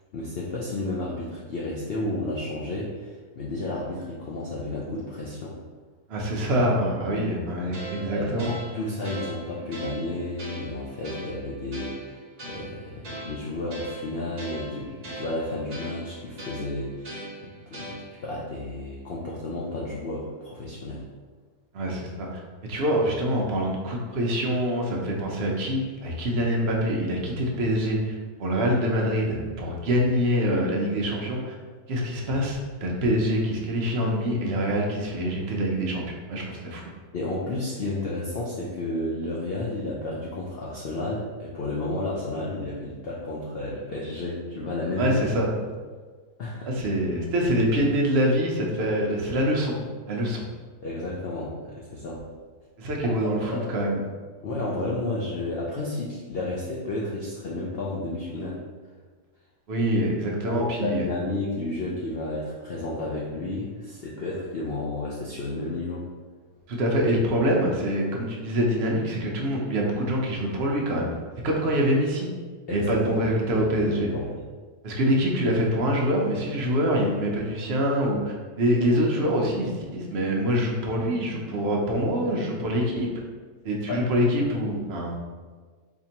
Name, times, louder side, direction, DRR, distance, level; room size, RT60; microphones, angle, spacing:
voice 1, 0.1-5.6 7.6-7.7 8.0-11.9 12.4-17.2 17.4-21.0 37.1-45.1 46.4-46.7 50.8-52.2 53.0-53.7 54.4-58.6 60.4-66.1 72.7-74.2 83.9-84.0, left 2 dB, 75° left, -5 dB, 0.5 m, -32 dB
voice 2, 6.1-8.5 21.7-31.5 31.9-36.8 45.0-45.5 46.6-49.8 50.1-50.4 52.8-54.0 59.7-61.0 66.7-71.2 71.4-72.3 72.7-74.1 74.8-83.1 83.6-85.1, equal, 60° right, -1 dB, 0.7 m, -25 dB
sound 1, 7.7-18.3, right 1 dB, 40° right, 1.0 m, -40 dB
4.3 x 2.8 x 2.8 m, 1.5 s
omnidirectional pair, 1.6 m